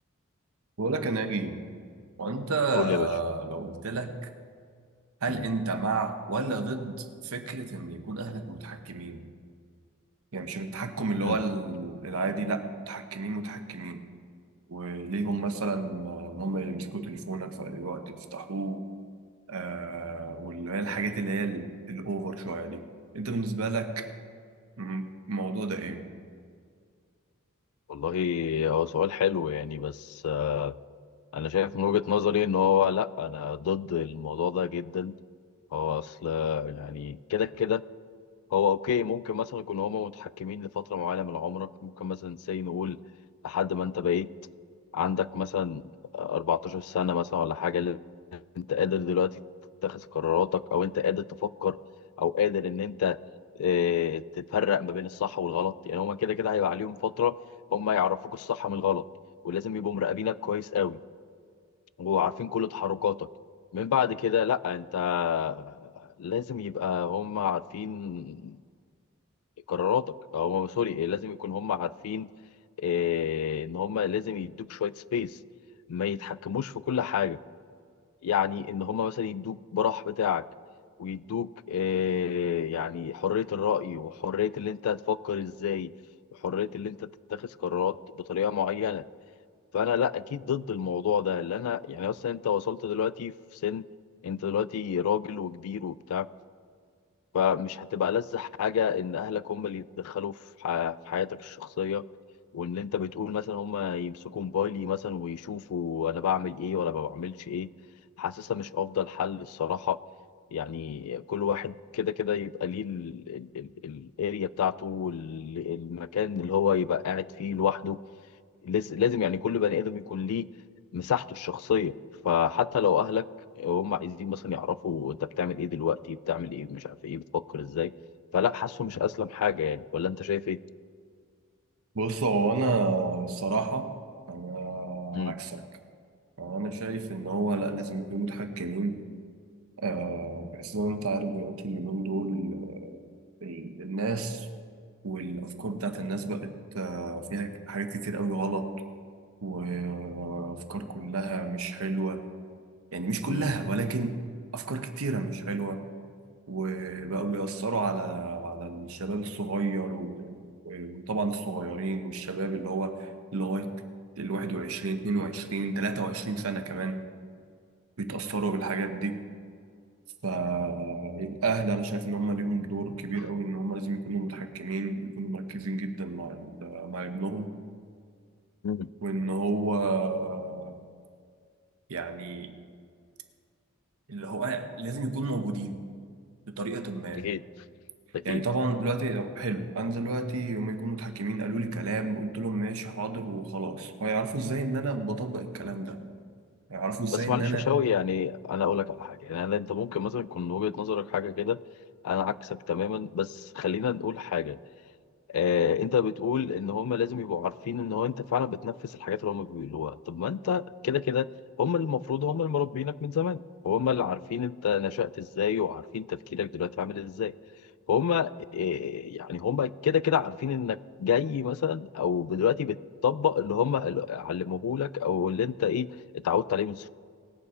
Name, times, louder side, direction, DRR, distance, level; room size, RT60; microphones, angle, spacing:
voice 1, 0.8-1.6 2.2-4.3 5.2-9.3 10.3-14.0 14.7-18.8 19.5-22.8 23.1-24.1 24.8-26.0 131.9-133.9 134.3-135.6 136.4-139.0 139.8-142.9 143.4-144.5 145.0-148.7 149.4-152.2 152.9-154.2 154.5-155.8 156.5-160.3 160.6-163.7 164.2-167.0 168.0-169.2 170.2-177.5 179.0-180.8 181.9-182.5 184.1-185.8 186.5-187.3 188.2-196.1 196.7-197.7, right 3 dB, 80° right, 8 dB, 1.0 m, -31 dB
voice 2, 2.7-3.1 5.3-5.5 11.2-11.4 27.9-30.7 31.3-35.1 35.7-37.8 38.5-43.0 43.4-44.3 44.9-45.8 46.1-48.0 48.3-49.3 49.8-51.8 52.2-53.2 53.6-57.4 57.7-59.0 59.4-61.0 62.0-63.3 63.7-65.9 66.2-68.6 69.7-70.0 70.3-72.3 72.8-75.3 75.9-77.4 78.2-80.4 81.0-85.9 86.4-88.0 88.3-89.0 89.7-93.3 93.6-93.8 94.2-96.3 97.3-100.3 100.6-102.0 102.5-107.7 108.2-110.0 110.5-118.0 118.6-120.5 120.9-122.0 122.2-123.3 123.6-127.9 128.3-130.6 135.1-135.4 153.3-153.5 178.6-178.9 187.2-187.4 188.1-188.4 197.3-201.6 202.0-204.6 205.3-211.3 211.6-217.3 217.9-222.8 223.0-225.9 226.1-226.9, left 8 dB, 85° left, 20 dB, 0.3 m, -28 dB
19.0 x 7.0 x 5.0 m, 2.1 s
head